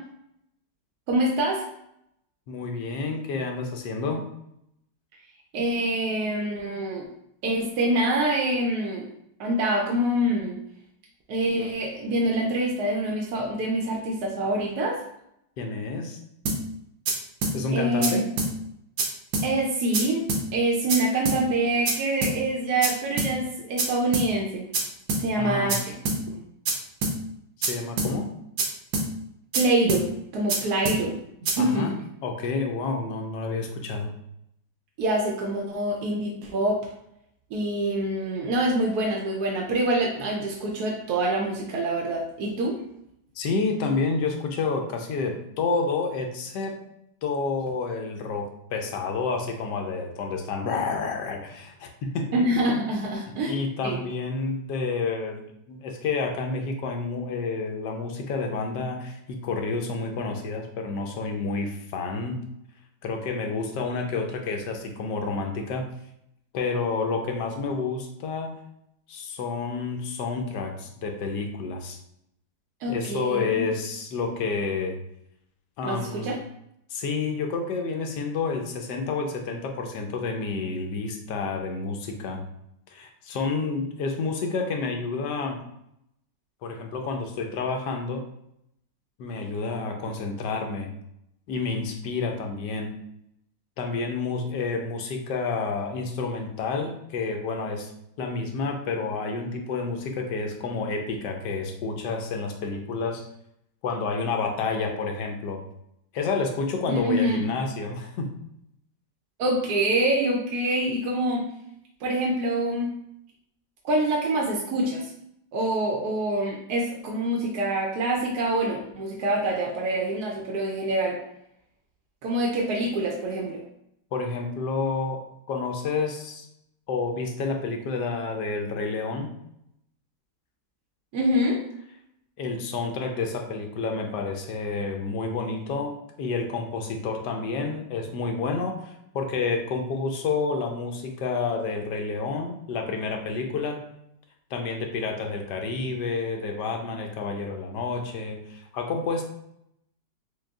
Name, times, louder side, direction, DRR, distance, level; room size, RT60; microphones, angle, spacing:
voice 1, 1.1-1.7 5.5-7.1 7.4-9.0 9.4-10.6 11.3-15.0 17.7-18.2 19.4-24.7 25.2-25.8 26.3-26.4 29.5-32.0 35.0-36.9 37.5-42.8 52.3-53.6 53.8-54.0 72.8-73.7 75.8-76.3 106.9-107.5 109.4-111.5 112.0-112.9 113.8-115.1 115.5-121.2 122.2-123.6 131.1-131.6, right 1 dB, 70° right, -1 dB, 1.0 m, -25 dB
voice 2, 2.5-4.2 15.6-16.2 17.5-18.2 25.4-25.8 27.6-28.3 31.6-31.9 32.2-34.1 43.4-46.8 47.2-52.3 53.5-62.4 63.0-65.9 66.5-68.5 69.1-72.0 72.9-75.0 75.8-76.4 76.9-82.4 82.9-85.6 86.6-88.2 89.2-90.9 91.5-92.9 93.8-97.9 98.2-103.3 103.8-105.6 106.1-108.3 124.1-126.5 126.9-129.3 132.4-143.8 144.5-149.2, left 4 dB, 75° left, 3 dB, 1.2 m, -29 dB
sound 1, 16.5-16.6 17.1-17.2 17.4-17.6 18.0-18.1 18.4-18.5 19.0-19.1 19.3-19.5 19.9-20.0 20.3-20.4 20.9-21.0 21.3-21.4 21.9-22.0 22.2-22.4 22.8-22.9 23.2-23.3 23.8-23.9 24.1-24.3 24.7-24.8 25.1-25.2 25.7-25.8 26.1-26.2 26.7-26.8 27.0-27.2 27.6-27.7 28.0-28.1 28.6-28.7 28.9-29.1 29.5-29.6 29.9-30.0 30.5-30.6 30.9-31.0 31.5-31.6, right 2 dB, 90° right, 1.5 m, -25 dB
6.3 x 2.3 x 2.3 m, 0.77 s
omnidirectional pair, 2.0 m